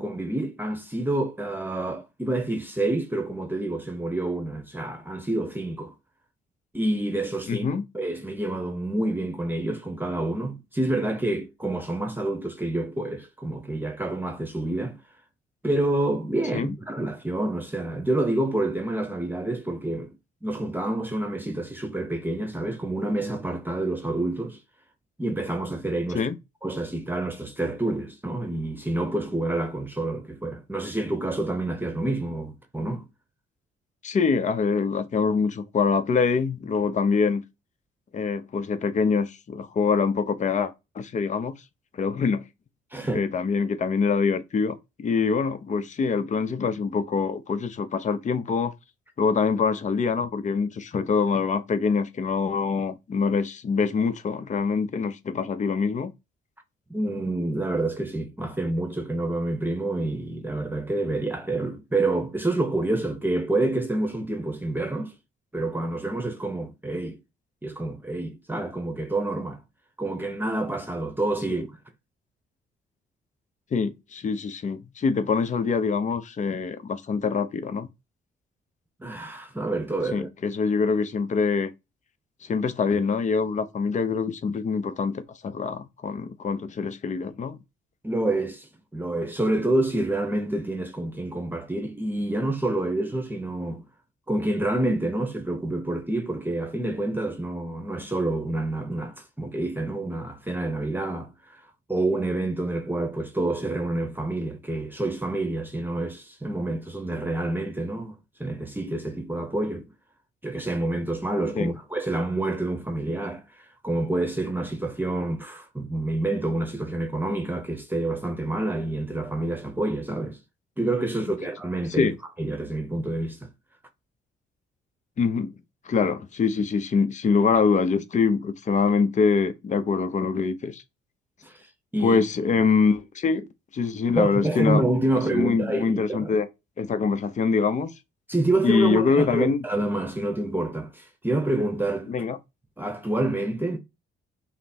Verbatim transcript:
convivir han sido, uh, iba a decir seis, pero como te digo, se murió una, o sea, han sido cinco. Y de esos cinco, uh-huh. pues me he llevado muy bien con ellos, con cada uno. Sí es verdad que como son más adultos que yo, pues como que ya cada uno hace su vida. Pero bien, sí. La relación, o sea, yo lo digo por el tema de las Navidades, porque nos juntábamos en una mesita así súper pequeña, ¿sabes? Como una mesa apartada de los adultos y empezamos a hacer ahí nuestras sí. cosas y tal, nuestras tertulias, ¿no? Y si no, pues jugar a la consola o lo que fuera. No sé si en tu caso también hacías lo mismo o, o no. Sí, a ver, hacíamos mucho jugar a la Play, luego también, eh, pues de pequeños el juego era un poco pegarse, digamos, pero bueno, eh, también, que también era divertido. Y bueno, pues sí, el plan siempre es un poco, pues eso, pasar tiempo, luego también ponerse al día, ¿no? Porque hay muchos, sobre todo con los más pequeños, que no, no les ves mucho realmente, no sé si te pasa a ti lo mismo. Mm, La verdad es que sí, hace mucho que no veo a mi primo y la verdad que debería hacerlo. Pero eso es lo curioso, que puede que estemos un tiempo sin vernos, pero cuando nos vemos es como, hey, y es como, hey, ¿sabes? Como que todo normal, como que nada ha pasado, todo sigue igual. Sí, sí, sí, sí. Sí, te pones al día, digamos, eh, bastante rápido, ¿no? Ah, A ver, todo Sí, depende. que eso yo creo que siempre, siempre está bien, ¿no? Yo, la familia creo que siempre es muy importante pasarla con, con tus seres queridos, ¿no? Lo es, lo es. Sobre todo si realmente tienes con quién compartir y ya no solo eso, sino con quien realmente no se preocupe por ti, porque a fin de cuentas no, no es solo una, na- una, como que dicen, ¿no? Una cena de Navidad o un evento en el cual pues todos se reúnen en familia, que sois familia, sino es en momentos donde realmente, ¿no? Se necesite ese tipo de apoyo. Yo que sé, en momentos malos, como Sí, puede ser la muerte de un familiar, como puede ser una situación, pf, me invento, una situación económica que esté bastante mala y entre la familia se apoye, ¿sabes? Yo creo que eso es lo que realmente es sí, familia desde mi punto de vista. ujú, claro, sí, sí, sí, sin, sin lugar a dudas, yo estoy extremadamente de acuerdo con lo que dices. Y Pues em, sí, sí, sí, sí, la verdad te es que hacer una no, última ha sido muy, pregunta muy y ya. interesante esta conversación, digamos, Sí, te iba a hacer una y yo creo que última pregunta también, nada más, si no te importa. Te iba a preguntar, venga, actualmente,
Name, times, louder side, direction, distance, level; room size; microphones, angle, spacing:
voice 1, 0.0-5.9 6.7-7.7 7.9-15.0 15.6-20.1 20.4-24.6 25.2-26.2 26.6-33.1 42.9-43.2 56.9-65.1 65.5-67.2 67.6-69.6 70.0-71.7 79.0-80.3 88.0-93.8 94.3-101.6 101.9-109.8 110.4-120.4 120.8-123.5 131.4-131.5 131.9-132.2 134.2-136.3 138.3-142.1 142.8-143.8, right 2 dB, 10° right, 0.9 m, -28 dB
voice 2, 7.5-7.8 16.5-16.7 26.1-26.4 34.0-37.4 38.1-41.6 41.9-42.4 43.1-48.7 49.2-56.1 71.5-71.6 73.7-77.9 80.1-81.7 82.4-87.6 111.5-111.7 122.0-122.1 125.2-125.5 125.8-130.8 132.0-133.4 133.7-134.8 135.1-136.5 136.8-137.9 138.6-139.6 142.1-142.4, left 5 dB, 40° left, 0.7 m, -24 dB
5.7 x 2.1 x 4.2 m
cardioid pair, 90°, 20 cm